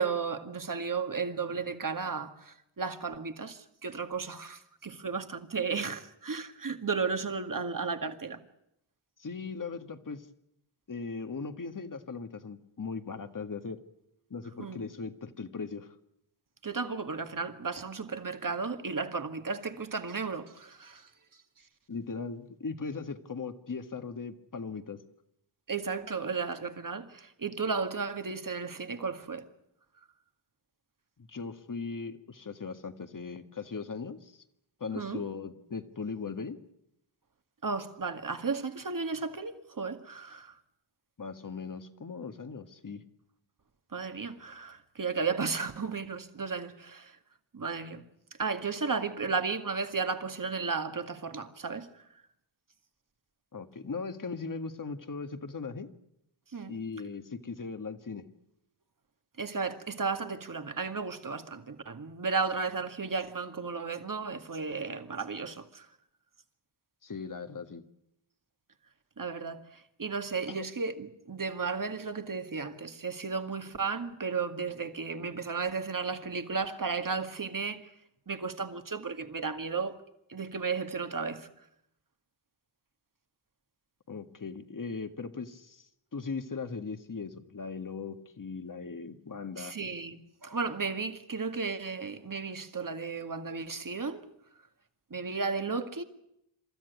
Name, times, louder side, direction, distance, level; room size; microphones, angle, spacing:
voice 1, 0.0-8.4 14.6-14.8 16.6-21.1 25.7-29.5 35.0-35.2 37.6-40.6 43.9-47.2 47.5-48.1 48.4-51.9 56.5-56.7 59.4-65.9 69.2-77.9 78.3-80.0 80.3-81.5 89.6-94.3 95.1-96.0, right 5 dB, 40° right, 2.1 m, -34 dB
voice 2, 9.2-10.3 10.9-13.8 14.3-15.9 21.9-25.0 31.2-34.4 34.8-36.6 41.2-43.0 53.5-55.9 56.7-58.3 67.0-67.8 70.5-70.6 84.1-89.8, left 4 dB, 40° left, 1.8 m, -39 dB
28.0 x 13.0 x 9.4 m
cardioid pair, 60°, 48 cm